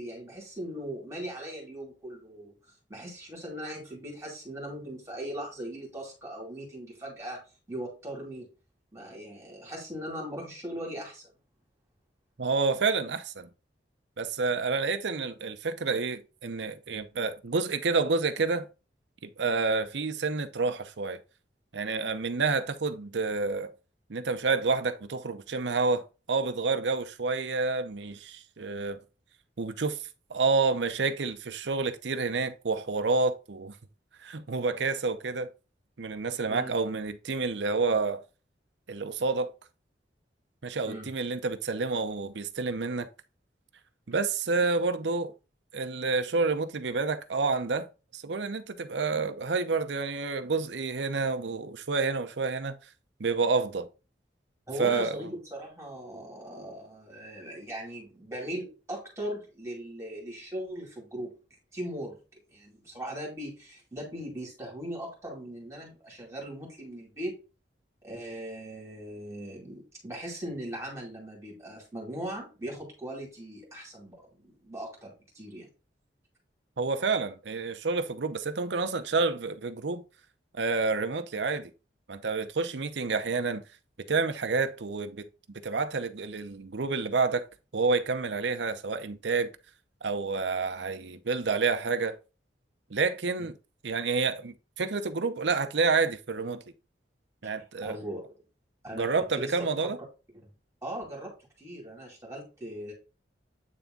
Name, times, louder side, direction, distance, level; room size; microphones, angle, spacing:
voice 1, 0.0-2.5 2.9-7.4 7.7-8.5 8.9-11.2 36.5-36.7 40.8-41.1 54.7-61.3 61.7-62.2 62.5-67.4 68.0-74.2 74.4-75.7 97.8-98.3 98.8-99.1 99.3-99.5 99.8-99.9 100.8-101.3 101.6-102.9, right 1 dB, 15° right, 2.4 m, -39 dB
voice 2, 12.4-13.5 14.2-18.7 19.4-21.2 21.7-23.7 24.1-29.0 29.6-30.0 30.3-33.8 34.2-35.5 36.0-38.2 38.9-39.5 40.6-43.1 44.1-45.3 45.7-47.9 48.1-52.8 53.2-53.9 54.8-55.2 76.8-80.0 80.5-81.7 82.1-83.6 84.1-85.3 85.6-87.4 87.7-89.5 90.0-92.2 92.9-93.6 93.8-96.6 97.4-98.0 98.9-100.0, right 4 dB, 75° right, 0.7 m, -29 dB
8.7 x 3.5 x 3.8 m
head